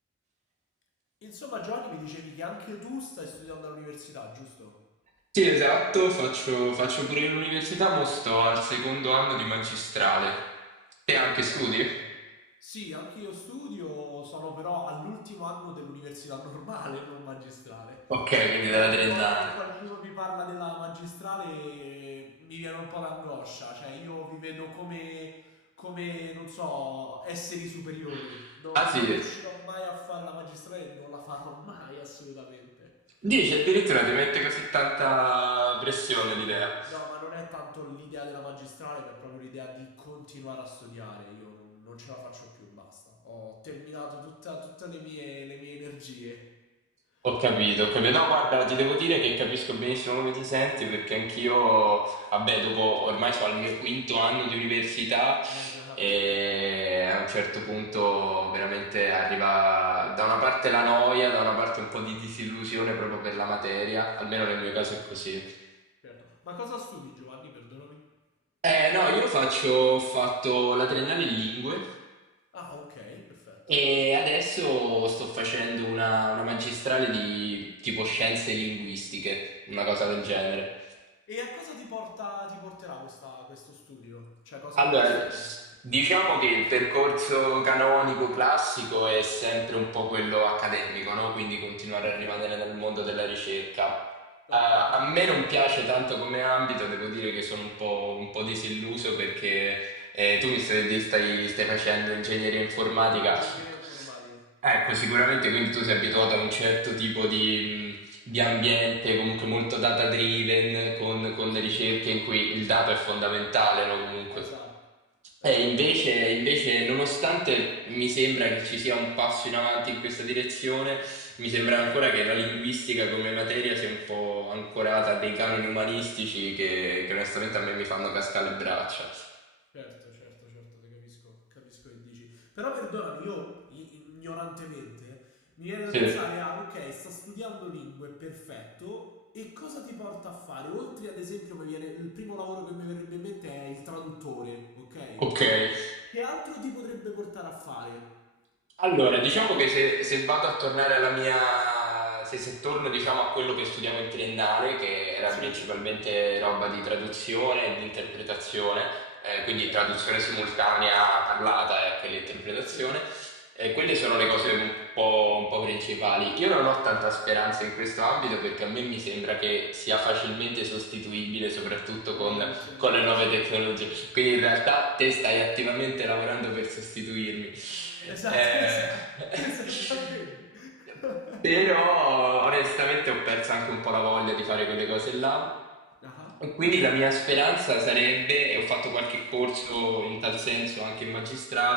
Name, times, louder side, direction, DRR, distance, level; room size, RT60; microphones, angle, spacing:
voice 1, 1.2-4.7 11.1-12.1 12.6-18.0 18.7-32.9 36.0-46.5 55.5-56.0 64.7-64.9 66.0-68.0 72.5-73.8 80.0-80.6 81.3-85.0 85.3-85.4 92.0-92.4 94.5-95.0 103.1-104.4 111.6-111.9 114.3-114.7 115.4-115.7 121.8-121.9 127.5-127.7 129.7-145.2 146.1-148.1 155.3-155.7 159.5-159.9 162.6-162.9 172.1-173.4 178.1-179.0 179.4-181.7 186.0-186.3, left 4 dB, 70° left, 1 dB, 0.3 m, -39 dB
voice 2, 5.3-10.4 11.1-11.9 18.1-19.4 28.1-28.2 28.7-29.2 33.2-36.7 47.2-65.4 68.6-71.8 73.7-79.4 79.7-80.7 84.8-85.6 85.8-93.9 94.5-103.5 103.8-104.1 104.6-114.4 115.4-129.2 135.9-136.1 145.2-145.9 148.8-163.3 163.6-164.7 165.0-172.5 172.8-178.9 179.2-179.9 181.4-185.5 186.4-191.7, right 2 dB, 35° right, 1 dB, 0.3 m, -26 dB
3.1 x 2.2 x 2.5 m, 1.1 s
head